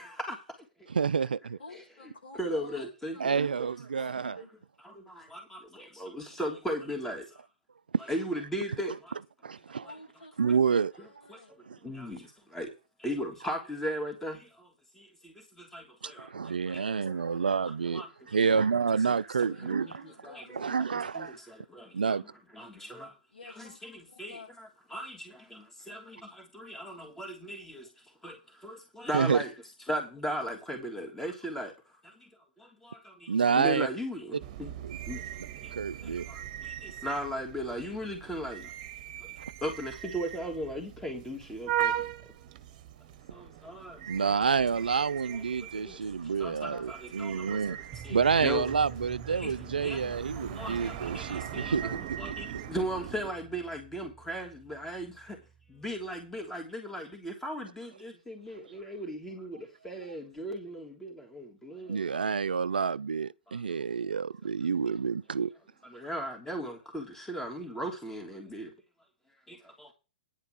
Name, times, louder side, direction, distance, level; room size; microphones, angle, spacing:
voice 1, 0.0-0.9 1.7-1.8 2.3-3.8 4.1-4.5 4.8-7.4 8.0-9.1 9.8-10.0 10.4-10.5 11.3-12.7 13.0-17.2 17.6-18.5 19.3-22.3 22.5-23.1 23.4-29.5 29.9-32.3 32.6-34.7 35.1-35.2 35.5-38.7 39.2-42.1 43.3-44.4 45.3-48.8 49.3-55.4 55.7-62.1 63.5-63.6 64.4-64.5 65.8-68.7 69.5-69.9, equal, 10° left, 3.2 m, -38 dB
voice 2, 0.9-1.6 3.2-4.4 7.9-8.0 9.4-9.9 10.4-10.9 11.7-11.8 16.0-20.1 20.5-21.4 21.9-22.2 29.1-29.4 33.3-33.9 34.8-35.0 35.7-36.3 39.4-39.5 44.1-47.8 48.1-52.0 61.9-65.5, right 6 dB, 70° right, 0.4 m, -28 dB
voice 3, 1.6-2.9 3.2-3.6 3.9-4.4 9.8-10.3 10.9-11.5 16.8-17.6 19.5-21.1 23.3-23.8 24.1-24.5, left 3 dB, 70° left, 7.8 m, -50 dB
sound 1, 34.4-53.3, right 11 dB, 40° right, 1.2 m, -40 dB
sound 2, 47.9-56.0, right 7 dB, 25° right, 1.7 m, -49 dB
10.5 x 5.6 x 7.9 m
figure-of-eight pair, 110°, 5 cm